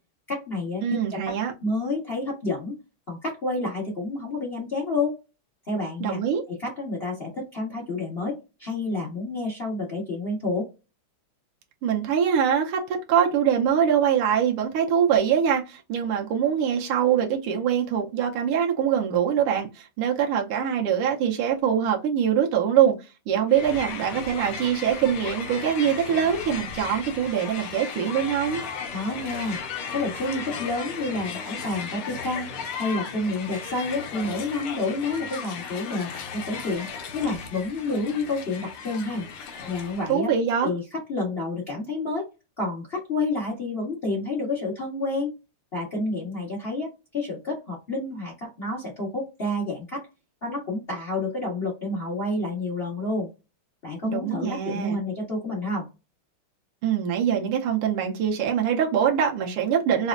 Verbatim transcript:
Cách này á giúp Ừm, cho hay khách á. mới thấy hấp dẫn, còn khách quay lại thì cũng hổng có bị nhàm chán luôn. Theo bạn Đồng nha, ý. thì khách á người ta sẽ thích khám phá chủ đề mới hay là muốn nghe sâu về kể chuyện quen thuộc? Mình thấy á hả, khách thích có chủ đề mới để quay lại thì vẫn thấy thú vị á nha, nhưng mà cũng muốn nghe sâu về cái chuyện quen thuộc do cảm giác nó cũng gần gũi nữa bạn. Nếu kết hợp cả hai được á, thì sẽ phù hợp với nhiều đối tượng luôn. Vậy không biết á nha, bạn có thể nào chia sẻ kinh nghiệm của các di tích lớn khi mà chọn cái chủ đề để mà kể chuyện luôn không? Có nha, có một số di tích lớn như là Bảo tàng Vatican hay là cung điện Versailles á, thì mỗi năm đổi mới một cái vòng chủ đề để kể chuyện, nhưng mà vẫn giữ cái câu chuyện đặc trưng ha. Nhờ vậy Thú á, vị vậy? thì khách lần đầu được cảm thấy mới, còn khách quay lại thì vẫn tìm thấy được cái sự thân quen. Và kinh nghiệm này cho thấy á, cái sự kết hợp linh hoạt á, nó sẽ thu hút đa dạng khách và nó cũng tạo được cái động lực để mà họ quay lại nhiều lần luôn. Bạn có muốn Đúng thử áp dụng mô nha. hình này cho tour của mình không? Ừm, nãy giờ những cái thông tin bạn chia sẻ mình thấy rất bổ ích đó, mình sẽ nhất định là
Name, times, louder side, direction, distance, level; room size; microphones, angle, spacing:
voice 1, 0.3-1.3 1.6-2.8 3.1-5.2 5.7-6.2 6.6-10.7 28.9-29.6 29.9-32.5 32.8-36.9 37.1-39.3 39.7-40.3 40.6-42.3 42.6-45.3 45.7-50.1 50.4-53.3 53.8-55.9, left 2 dB, 35° left, 1.2 m, -29 dB
voice 2, 0.8-1.5 6.0-6.4 11.8-23.0 23.3-28.6 40.1-40.7 54.0-55.0 56.8-60.1, right 8 dB, 90° right, 1.6 m, -23 dB
Crowd, 23.5-40.2, left 6 dB, 80° left, 1.7 m, -36 dB
5.3 x 2.1 x 2.4 m
omnidirectional pair, 2.4 m